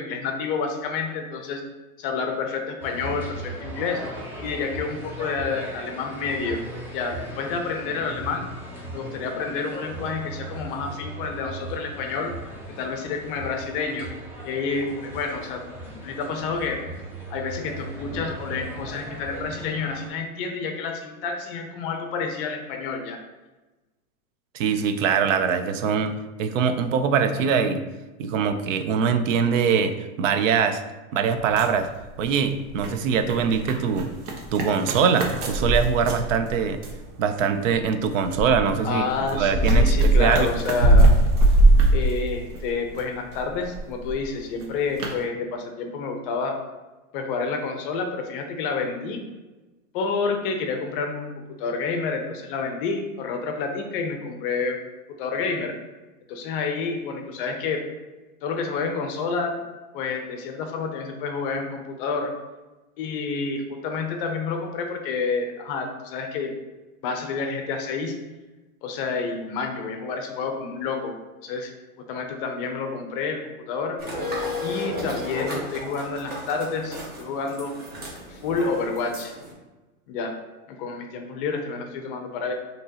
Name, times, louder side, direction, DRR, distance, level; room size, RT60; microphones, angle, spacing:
voice 1, 0.0-1.6 2.0-4.1 4.4-6.6 6.9-8.5 8.9-12.3 12.8-14.1 14.4-15.6 16.0-16.9 17.3-23.2 38.8-41.1 41.9-46.6 47.1-49.2 49.9-51.3 51.6-54.8 55.2-55.7 56.3-57.8 58.4-59.6 59.9-62.3 63.0-66.5 67.0-68.2 68.8-71.1 71.4-71.7 72.1-74.0 74.6-77.7 78.3-79.3 80.1-80.3 80.7-82.5, left 4 dB, 40° left, 4 dB, 0.6 m, -29 dB
sound 1, 2.8-20.1, right 1 dB, 5° right, 0.4 m, -38 dB
voice 2, 24.5-26.1 26.4-27.8 28.2-30.8 31.1-31.9 32.2-34.1 34.5-36.8 37.2-39.1 39.3-40.5, right 6 dB, 60° right, 9 dB, 0.6 m, -23 dB
sound 2, 31.4-32.4 32.7-37.1 37.7-43.0 43.3-44.2 44.6-44.7 45.0-45.1, right 1 dB, 85° right, 1.0 m, -20 dB
sound 3, 74.0-79.5, left 1 dB, 20° right, 1.1 m, -34 dB
5.3 x 3.0 x 2.8 m, 1.1 s
hypercardioid pair, 135°, 44 cm